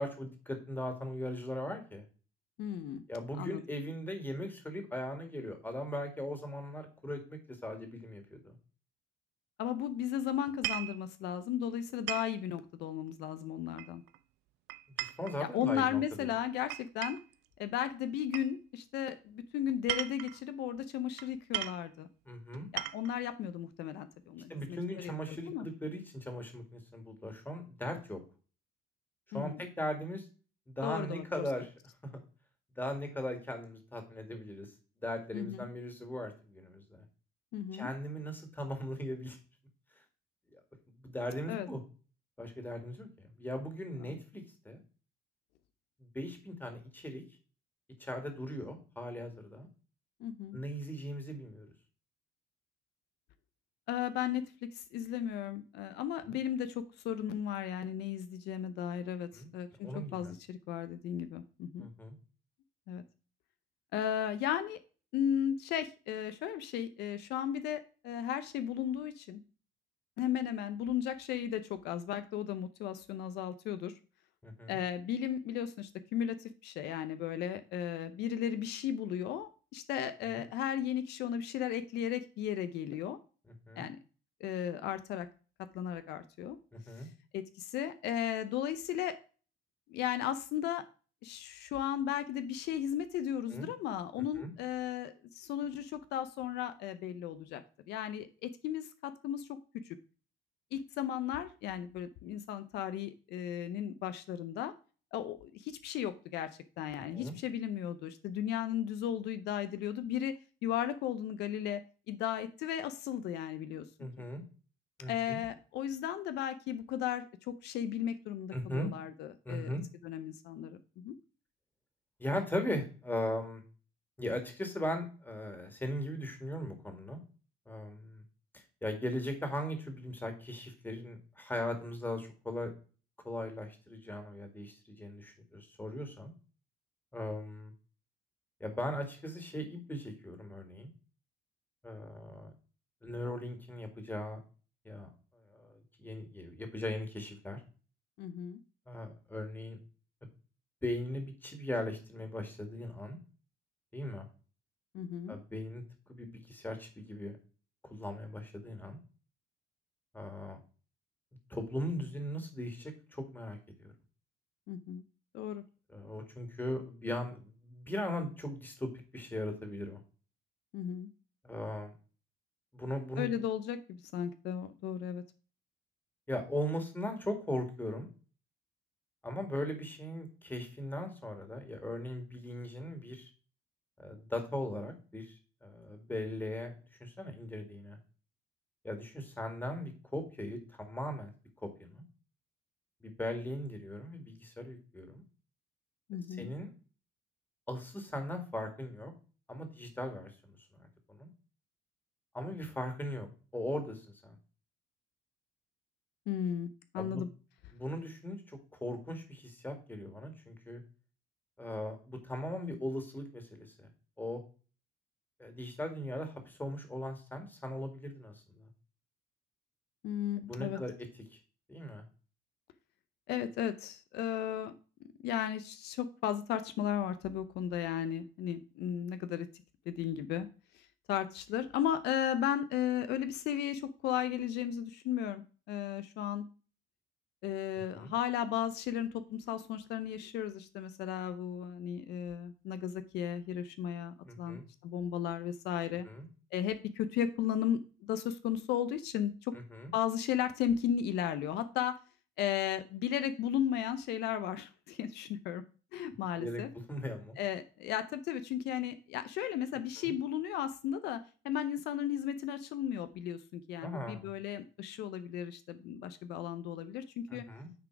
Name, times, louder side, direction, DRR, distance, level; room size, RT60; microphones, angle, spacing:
voice 1, 0.0-2.0 3.1-8.6 15.0-16.3 22.3-22.7 24.5-28.2 29.3-30.3 30.7-31.7 32.0-32.2 32.8-34.7 35.0-37.0 37.7-39.4 40.5-40.6 41.0-41.8 42.4-44.8 46.0-47.2 48.0-49.7 50.5-51.7 59.3-59.5 59.8-60.3 61.8-62.2 74.4-74.8 80.3-80.4 83.5-83.9 86.7-87.1 93.5-93.7 94.4-94.5 107.1-107.3 114.0-114.4 115.0-115.4 118.5-118.9 119.5-119.8 122.2-123.6 124.2-127.2 127.7-128.2 128.8-132.7 133.2-136.3 137.1-137.7 138.6-140.9 141.8-142.5 143.0-144.4 144.8-145.1 145.5-147.6 148.9-149.8 150.8-153.2 153.9-154.3 155.3-155.8 156.1-157.4 157.9-159.0 160.1-160.6 161.5-163.9 165.9-170.0 171.4-171.9 172.7-173.3 176.3-178.1 179.2-183.3 184.0-185.4 185.6-186.7 187.0-188.0 188.8-191.3 191.6-192.0 193.0-195.2 196.4-196.7 197.7-199.1 199.5-201.3 202.3-203.3 203.5-204.4 207.0-207.3 207.7-210.8 211.6-213.9 214.2-214.4 215.4-218.7 220.5-220.9 221.3-221.4 221.7-222.0 237.9-238.1 244.2-244.7 246.0-246.3 249.5-249.9 256.4-256.6 256.9-257.4 260.0-260.1 263.8-264.3 267.3-267.7, left 1 dB, 10° left, 5 dB, 2.0 m, -39 dB
voice 2, 2.6-3.0 3.4-3.6 9.6-14.0 15.4-17.2 17.6-22.1 22.7-25.7 29.3-29.6 30.8-31.4 35.3-35.7 37.5-37.9 41.5-41.7 44.0-44.2 50.2-50.6 53.9-54.4 54.7-61.9 62.9-63.0 63.9-64.8 65.1-69.4 70.2-73.9 74.7-83.2 83.8-84.0 84.4-85.3 85.7-86.6 87.0-87.1 87.3-89.2 89.9-90.8 91.2-97.6 97.9-99.6 99.8-100.0 100.7-104.7 105.1-106.5 106.8-110.3 110.6-111.8 112.1-113.9 115.1-119.7 120.0-121.1 148.2-148.6 154.9-155.4 164.7-165.0 165.3-165.6 170.7-171.1 173.2-175.2 196.1-196.5 206.3-207.3 220.0-220.8 223.3-224.7 225.2-229.5 229.9-230.5 230.7-230.8 231.1-236.5 237.4-246.1 246.5-249.5 249.9-252.0 252.4-255.6 255.9-256.7 257.4-267.4, left 10 dB, 80° left, 11 dB, 0.6 m, -35 dB
sound 1, 10.5-11.0 12.1-12.4 13.8-14.2 14.7-15.9 16.7-17.3 18.3-18.5 19.7-20.4 21.2-21.3 21.5-21.8 22.5-23.2, right 16 dB, 90° right, 0.5 m, -37 dB
9.4 x 3.8 x 4.6 m, 0.36 s
cardioid pair, 110°, 17 cm